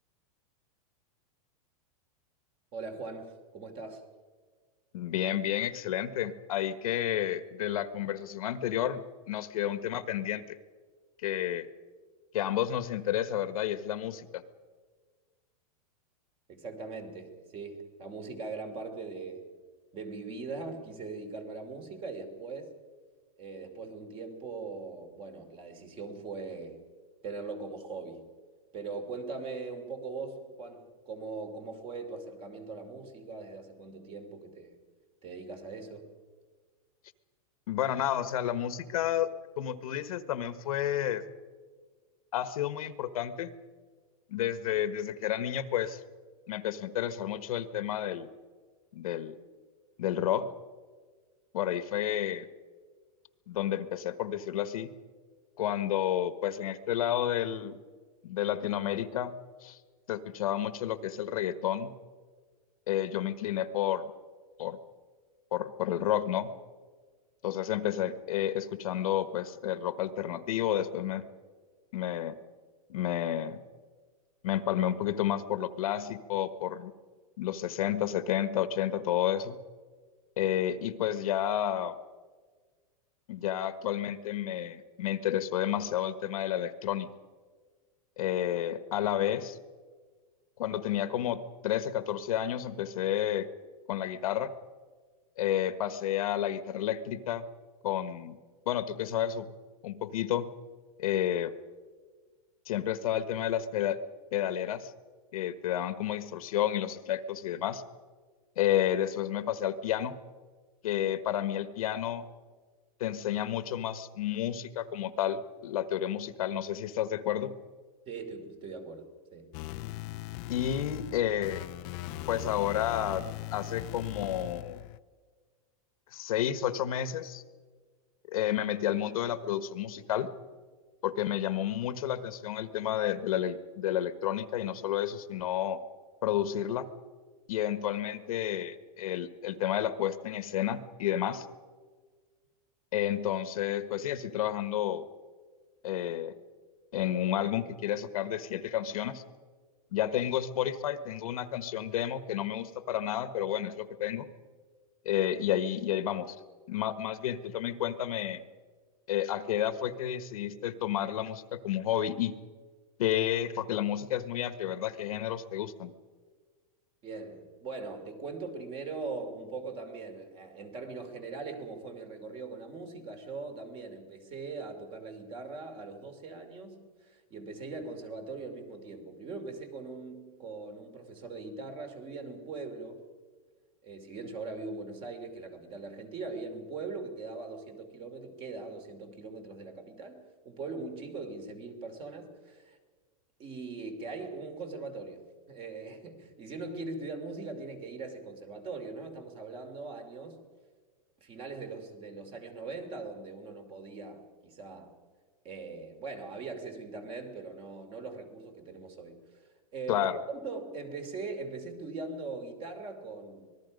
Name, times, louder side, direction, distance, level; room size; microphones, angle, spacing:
voice 1, 2.7-4.0 16.5-19.5 19.9-22.8 23.4-26.8 27.2-28.3 28.7-34.8 35.2-36.1 118.1-119.5 120.5-120.7 167.0-183.1 183.8-192.8 193.4-200.5 201.2-205.0 205.4-213.5, right 3 dB, 30° right, 2.8 m, -41 dB
voice 2, 4.9-10.6 11.2-11.7 12.3-14.4 37.7-39.3 39.6-41.2 42.3-43.5 44.3-46.0 46.5-48.3 48.9-49.3 50.0-50.5 51.5-52.5 53.5-54.9 55.6-57.8 58.2-59.3 59.6-59.8 60.1-61.9 62.9-64.1 64.6-64.8 65.5-66.5 67.4-71.3 71.9-72.3 72.9-73.6 74.4-76.9 77.4-79.6 80.4-81.9 83.3-87.1 88.2-89.6 90.6-93.5 93.9-94.5 95.4-97.5 97.8-98.4 98.7-99.5 99.8-100.5 101.0-101.5 102.7-104.0 104.3-104.9 105.3-107.8 108.6-110.1 110.8-112.2 113.0-117.6 120.5-121.6 122.3-123.2 123.5-124.8 126.1-127.4 128.3-130.3 131.0-135.8 136.2-136.9 137.5-141.5 142.9-145.0 145.8-146.3 146.9-149.2 149.9-154.3 155.0-156.4 156.7-158.4 159.1-162.4 163.0-165.9 209.9-210.2, left 11 dB, 70° left, 1.3 m, -31 dB
sound 1, 119.5-125.0, left 17 dB, 40° left, 0.6 m, -40 dB
25.5 x 20.0 x 5.3 m
supercardioid pair, 155°, 19 cm